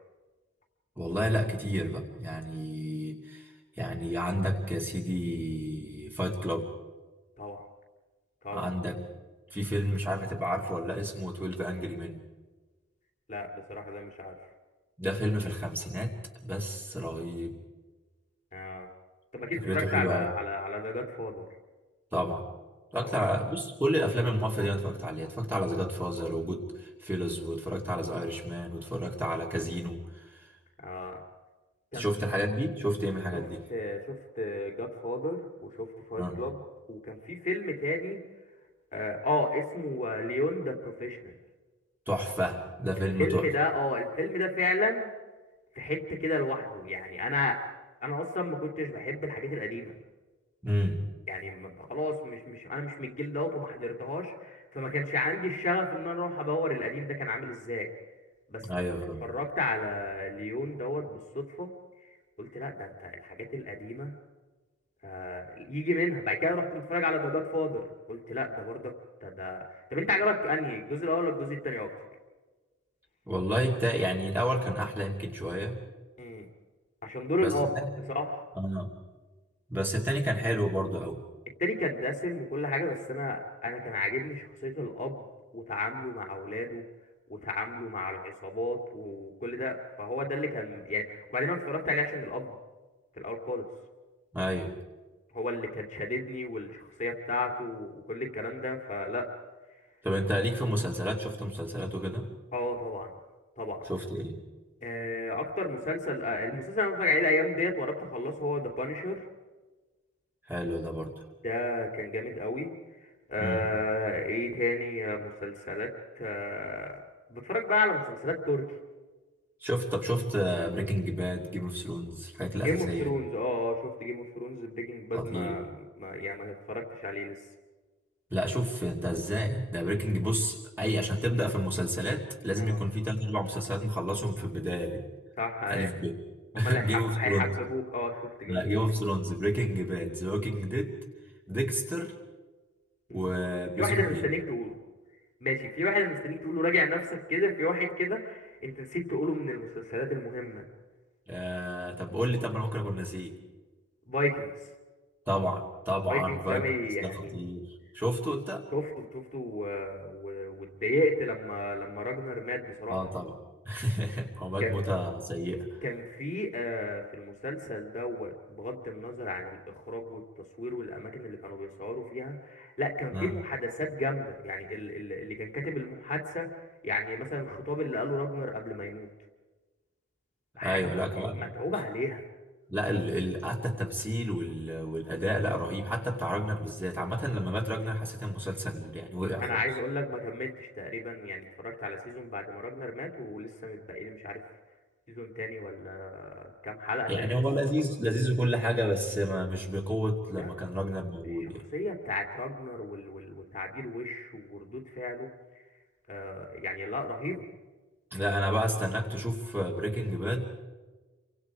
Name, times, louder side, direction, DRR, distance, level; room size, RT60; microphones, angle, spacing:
voice 1, 1.0-6.7 8.5-9.0 9.5-12.2 15.0-16.1 16.4-17.6 19.6-20.3 22.1-22.5 22.9-30.5 31.9-33.6 36.2-36.4 42.1-43.5 50.6-51.0 58.7-59.2 73.3-75.8 77.4-77.9 78.6-78.9 79.7-81.2 94.3-94.7 100.0-102.3 103.9-104.4 110.5-111.1 113.4-113.6 119.6-123.2 125.1-125.6 128.3-135.0 135.7-136.1 136.5-137.5 138.5-140.9 141.5-142.2 143.1-144.2 151.3-153.4 155.3-156.6 157.0-157.7 157.9-158.6 162.9-163.3 163.6-165.8 173.1-173.3 180.6-181.5 182.7-189.6 197.1-201.6 208.1-210.4, equal, 10° right, 0 dB, 2.6 m, -31 dB
voice 2, 13.3-14.3 18.5-18.9 19.3-21.5 23.0-23.2 30.8-31.2 31.9-32.0 33.3-33.4 33.7-36.6 36.9-38.2 38.9-41.3 43.2-45.1 45.7-47.6 48.0-49.9 51.3-57.9 58.5-58.7 59.2-61.7 62.4-64.2 65.0-68.9 69.2-71.9 76.2-76.5 77.0-77.8 78.1-78.4 81.6-85.2 85.5-86.8 87.3-92.5 93.1-93.7 95.3-99.3 102.5-103.1 103.6-103.9 104.8-109.3 111.4-112.7 113.0-115.9 116.2-117.0 117.3-118.8 122.6-125.7 126.0-127.3 132.6-132.8 135.4-135.9 136.5-138.8 143.1-143.3 143.8-144.8 145.4-150.6 154.1-154.7 156.1-157.5 158.7-163.0 164.6-164.8 165.8-179.1 180.6-182.2 189.4-194.4 195.1-197.4 200.4-200.5 201.4-205.3 206.1-207.4, left 2 dB, 35° left, 2 dB, 2.5 m, -32 dB
29.5 x 24.5 x 4.9 m, 1.3 s
head